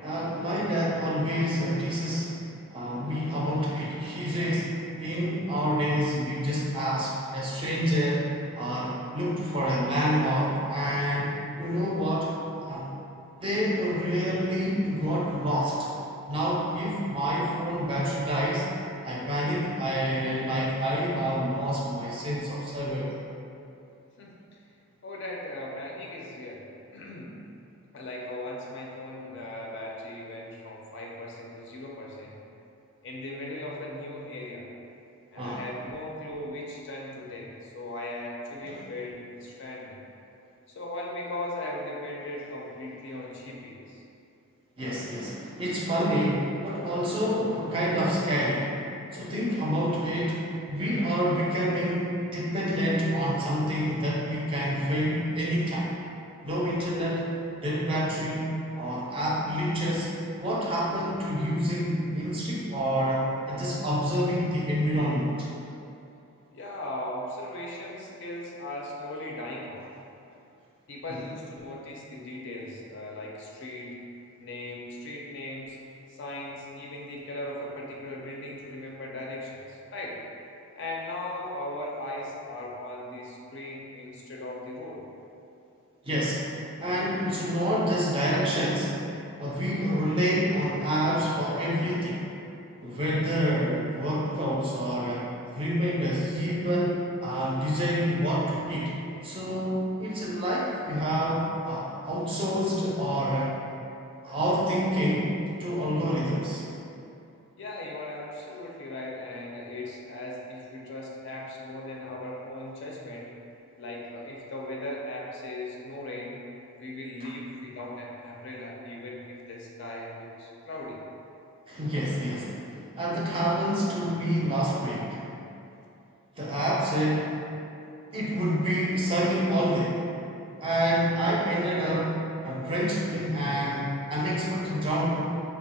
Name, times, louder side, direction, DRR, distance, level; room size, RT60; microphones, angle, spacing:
voice 1, 0.0-2.3 2.7-8.2 8.5-12.3 12.6-12.9 13.4-15.9 16.3-18.7 19.0-23.1 35.4-35.7 38.6-38.8 44.8-48.7 49.1-50.4 50.7-52.1 52.3-55.9 56.4-57.2 57.6-60.1 60.4-65.5 71.1-71.2 86.0-86.5 86.8-88.9 89.4-92.2 92.8-95.2 95.5-98.9 99.2-103.5 104.2-105.3 105.6-106.6 121.7-122.6 123.0-125.2 126.4-127.3 128.1-130.0 130.6-132.1 132.4-135.2, equal, 25° right, -6 dB, 0.5 m, -27 dB
voice 2, 25.0-26.7 26.9-27.4 27.9-32.4 33.0-34.7 35.3-40.0 40.7-44.0 66.5-69.8 70.9-74.0 74.4-75.8 76.1-80.2 80.8-85.0 107.6-113.3 113.8-116.4 116.7-121.0, left 1 dB, 55° left, -2 dB, 0.4 m, -38 dB
2.9 x 2.3 x 4.1 m, 2.7 s
head